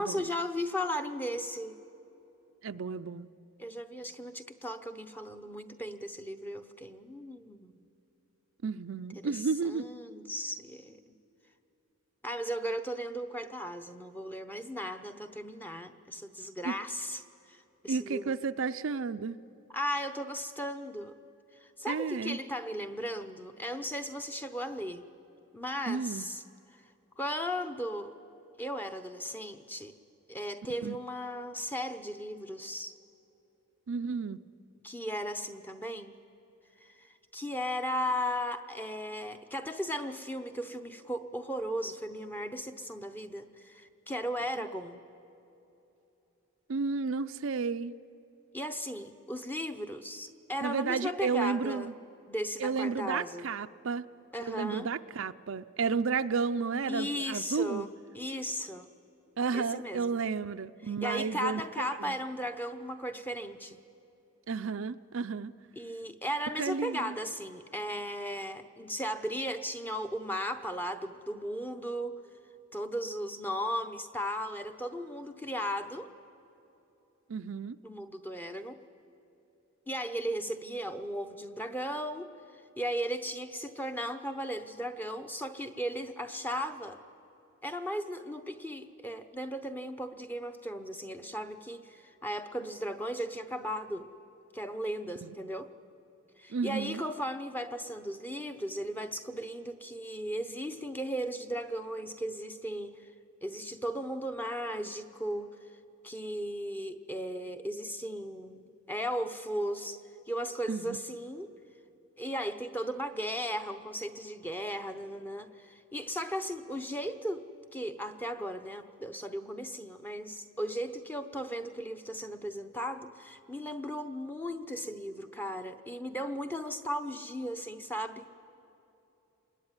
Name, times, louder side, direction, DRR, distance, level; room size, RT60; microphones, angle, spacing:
voice 1, 0.0-1.8 3.6-7.8 9.2-11.2 12.2-17.2 17.5-18.3 19.7-21.2 21.6-25.1 25.5-26.4 26.7-26.9 27.2-28.1 28.6-29.9 30.3-33.0 34.8-36.2 36.8-45.0 48.5-51.9 52.3-53.5 54.3-54.9 56.9-58.9 59.5-60.2 61.0-63.8 65.8-72.2 72.7-76.1 77.8-78.8 79.9-87.0 87.6-94.1 94.5-95.7 96.4-103.1 103.4-105.6 106.0-111.5 112.2-128.3, equal, 10° left, 7 dB, 0.8 m, -36 dB
voice 2, 2.6-3.3 8.6-9.9 16.6-16.7 17.9-19.4 21.9-22.4 25.9-26.3 30.8-31.0 33.9-34.4 46.7-47.9 50.6-51.9 52.6-54.0 54.5-57.9 59.4-62.1 64.5-65.5 66.6-67.2 77.3-77.8 96.5-97.0 110.7-111.0, right 5 dB, 65° right, 11 dB, 0.5 m, -32 dB
26.0 x 21.0 x 9.7 m, 3.0 s
head